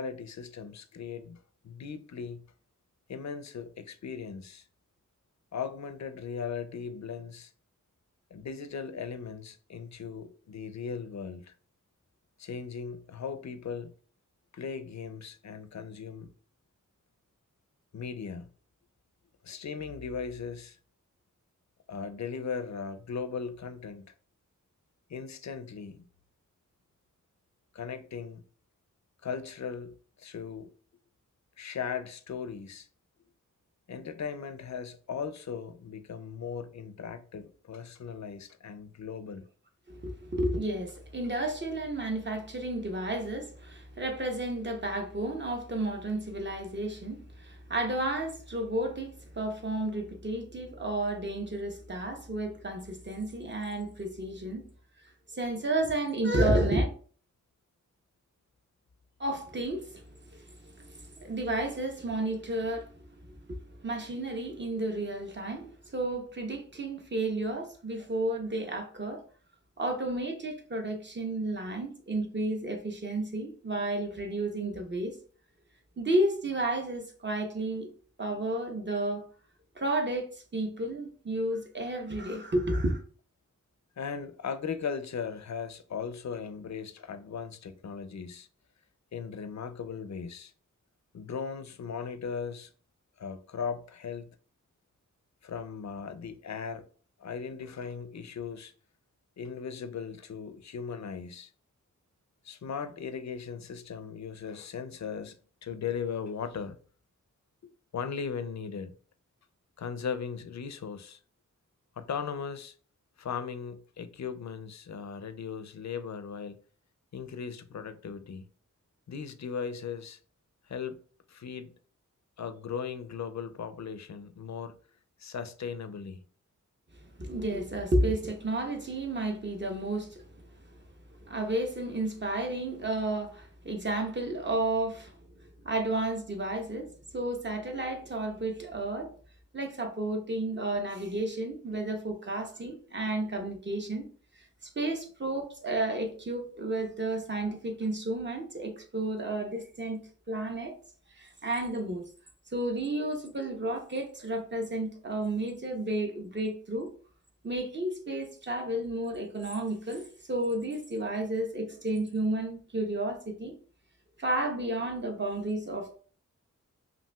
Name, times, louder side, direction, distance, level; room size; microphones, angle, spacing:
voice 1, 0.0-2.5 3.1-4.6 5.5-7.5 8.3-11.5 12.4-13.9 14.5-16.3 17.9-18.5 19.4-20.8 21.9-24.1 25.1-26.0 27.7-28.4 29.2-30.7 31.6-32.9 33.9-39.4 84.0-88.5 89.1-90.5 91.1-92.7 93.2-94.4 95.4-96.9 97.2-98.7 99.4-101.5 102.4-106.8 107.6-108.9 109.8-111.2 112.0-112.8 113.2-116.6 117.1-118.5 119.1-120.2 120.7-121.0 121.3-121.7 122.4-124.8 125.2-126.2, left 6 dB, 60° left, 0.5 m, -38 dB
voice 2, 39.9-54.6 55.3-56.9 59.2-62.9 63.3-69.2 69.8-75.2 76.0-77.9 78.2-79.3 79.7-83.0 127.2-130.3 131.2-139.1 139.5-144.0 144.4-144.5 144.8-150.8 151.2-152.0 152.5-156.9 157.4-163.5 164.2-166.0, right 1 dB, 35° right, 0.8 m, -32 dB
5.5 x 2.6 x 2.3 m
wide cardioid pair, 70°, 32 cm